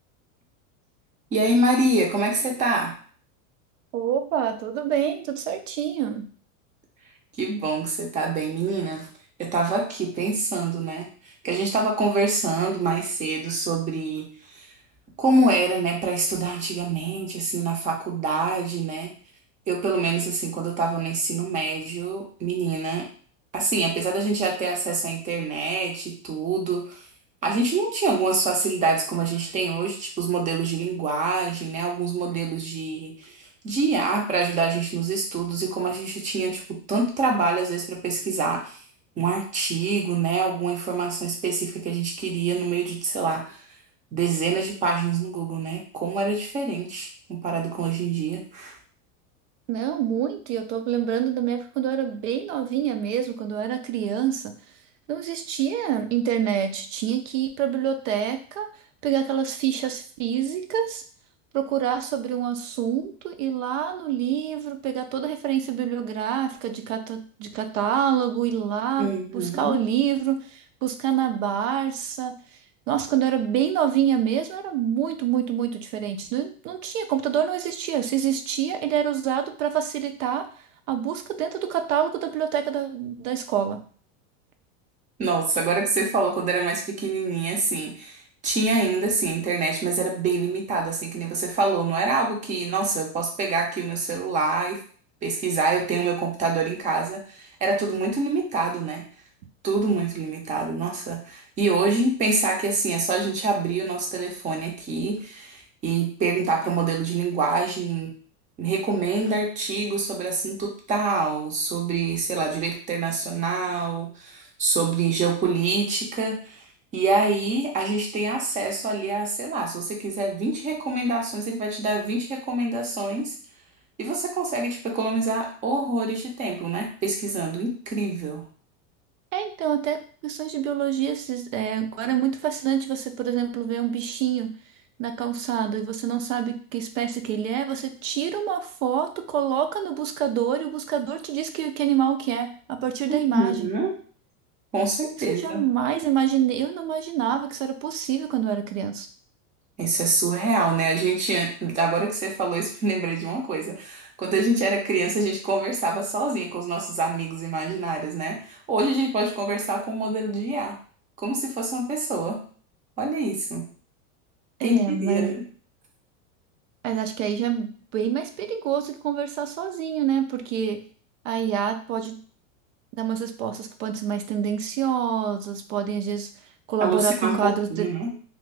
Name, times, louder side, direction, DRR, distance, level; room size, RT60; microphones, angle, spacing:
voice 1, 1.3-3.0 7.4-9.1 9.4-11.1 11.4-14.7 15.2-19.1 19.7-23.1 23.5-27.0 27.4-38.8 39.2-43.6 44.1-48.8 69.0-69.8 85.2-94.8 95.2-99.1 99.6-108.1 108.6-116.6 116.9-123.3 124.0-128.4 143.1-143.9 144.7-145.6 149.8-160.8 161.2-162.4 163.0-163.7 164.6-165.4 176.8-178.1, right 3 dB, 20° right, 1 dB, 0.5 m, -25 dB
voice 2, 3.9-6.3 49.7-54.6 55.1-58.7 59.0-61.0 61.5-72.4 72.9-80.5 80.9-83.8 129.3-134.6 135.0-143.7 145.3-149.1 164.6-165.4 166.8-170.9 171.2-172.2 173.0-176.3 176.7-177.9, right 9 dB, 65° right, 8 dB, 0.6 m, -26 dB
2.6 x 2.5 x 3.2 m, 0.44 s
supercardioid pair, 145°, 41 cm